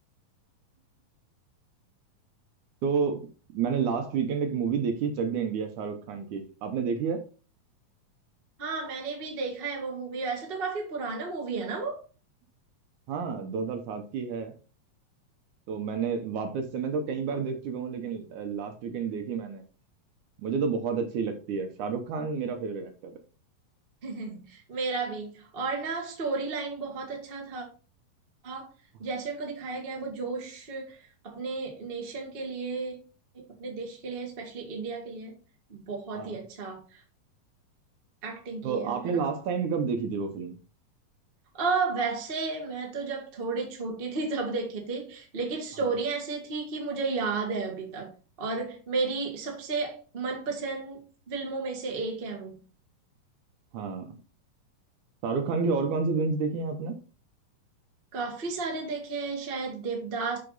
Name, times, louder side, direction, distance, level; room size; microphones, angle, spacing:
voice 1, 2.8-3.3 3.5-7.2 13.1-14.5 15.7-19.6 20.4-23.1 36.1-36.4 38.6-40.6 45.8-45.9 53.7-54.2 55.2-56.9, right 5 dB, 70° right, 2.2 m, -30 dB
voice 2, 8.6-12.0 24.0-27.6 28.4-28.7 29.0-31.0 31.2-33.0 33.3-35.4 35.7-36.8 38.2-39.2 41.5-48.1 48.4-52.6 58.1-60.4, right 4 dB, 30° right, 1.1 m, -33 dB
6.4 x 5.8 x 4.0 m
omnidirectional pair, 3.9 m